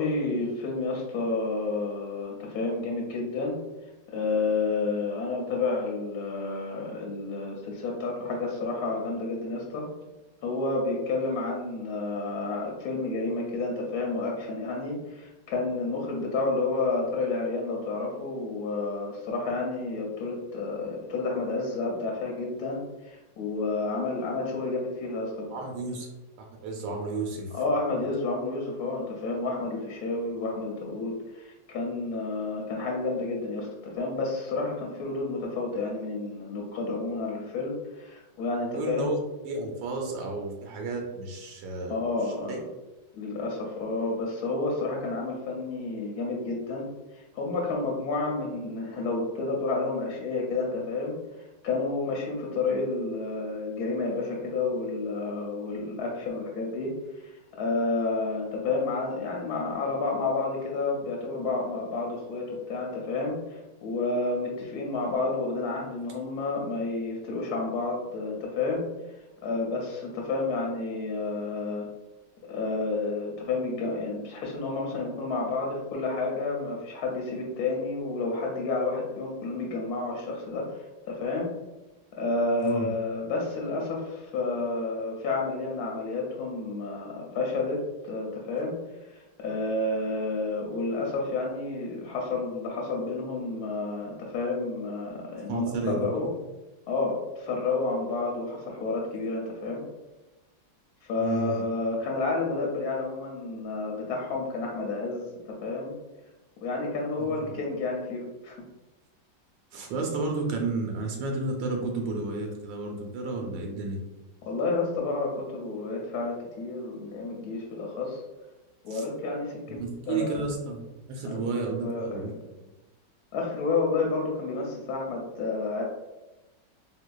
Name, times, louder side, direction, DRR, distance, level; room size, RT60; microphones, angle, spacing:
voice 1, 0.0-3.6 4.1-9.9 10.4-25.5 27.5-39.1 41.9-42.6 43.1-46.9 47.1-68.8 69.4-71.9 72.5-81.5 82.2-88.7 89.1-96.3 96.9-99.8 101.0-105.9 106.6-108.6 114.4-118.2 118.8-119.8 120.1-120.4 121.2-122.1 123.3-125.8, left 3 dB, 70° left, -1 dB, 1.0 m, -30 dB
voice 2, 25.5-26.1 26.6-27.6 38.6-39.2 39.4-42.6 82.6-82.9 95.5-96.3 101.2-101.7 107.4-107.6 109.7-114.0 118.9-119.1 119.8-122.3, right 3 dB, 80° right, 1 dB, 1.2 m, -32 dB
3.8 x 2.6 x 2.3 m, 1.0 s
omnidirectional pair, 1.9 m